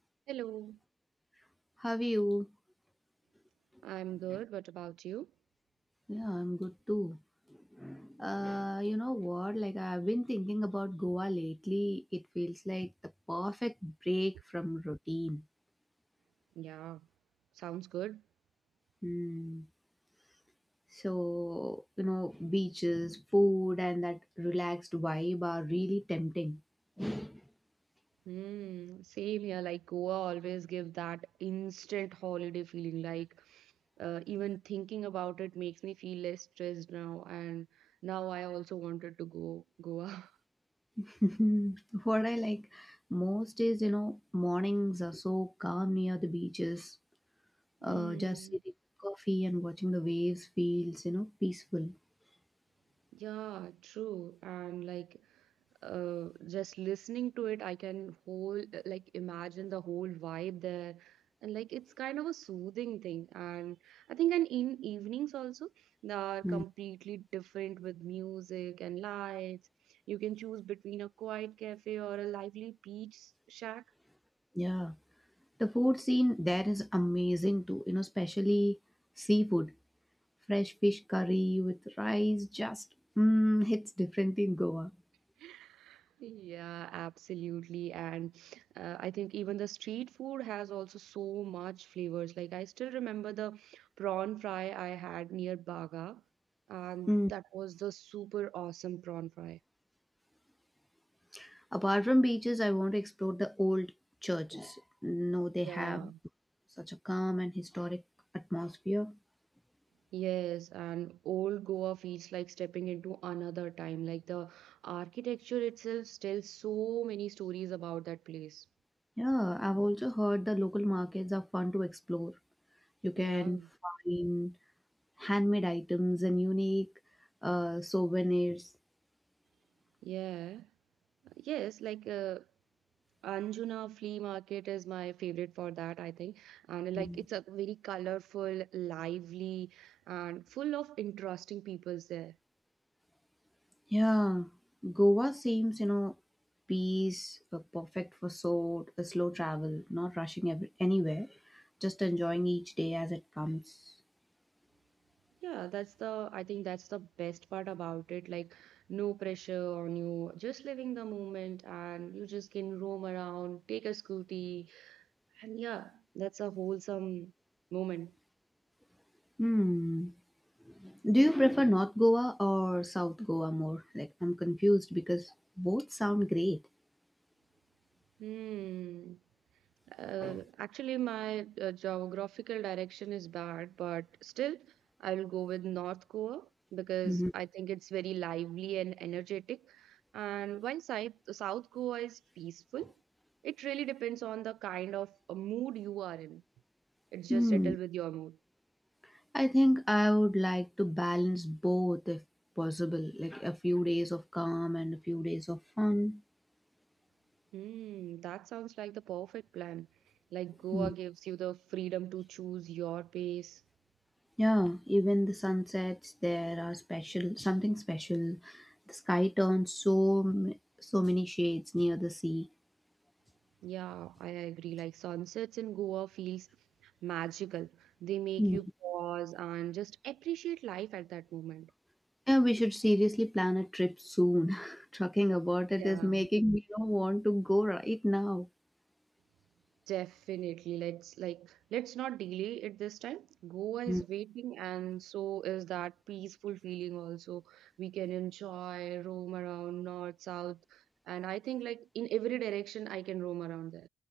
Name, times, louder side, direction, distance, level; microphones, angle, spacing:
voice 1, 0.3-0.8 3.8-5.3 16.6-17.0 17.6-18.2 28.3-33.7 34.0-37.7 38.0-40.3 47.8-48.6 53.1-55.2 55.8-65.7 66.0-69.6 70.1-73.8 85.4-96.2 96.7-99.6 105.6-106.2 110.1-118.6 123.2-123.7 130.0-130.7 131.2-132.4 133.2-142.4 155.4-165.0 165.3-167.3 167.7-168.1 178.2-179.2 179.9-184.7 185.0-192.9 193.4-196.4 197.1-198.4 207.5-209.9 210.3-213.6 223.6-226.5 226.8-231.7 235.8-236.3 239.9-253.9, right 13 dB, 85° right, 2.7 m, -39 dB
voice 2, 1.8-2.5 6.1-7.2 7.8-12.9 13.3-15.4 19.0-19.7 20.9-26.6 27.0-27.4 41.0-47.0 47.8-48.6 49.0-51.9 66.4-66.6 74.6-75.0 75.6-78.8 79.2-79.7 80.5-82.9 83.2-84.9 97.1-97.3 101.3-103.9 104.2-106.1 106.8-108.0 108.3-109.2 119.2-122.4 123.0-124.6 125.2-126.9 127.4-128.7 137.0-137.2 143.9-144.5 144.8-146.1 146.7-154.0 169.4-170.1 170.7-176.6 180.2-180.4 187.1-187.3 197.3-197.8 199.0-202.2 202.6-206.2 210.7-210.9 214.4-222.5 228.4-228.6 232.3-238.5 243.9-244.0, equal, ahead, 2.1 m, -31 dB
cardioid pair, 90°, 0 cm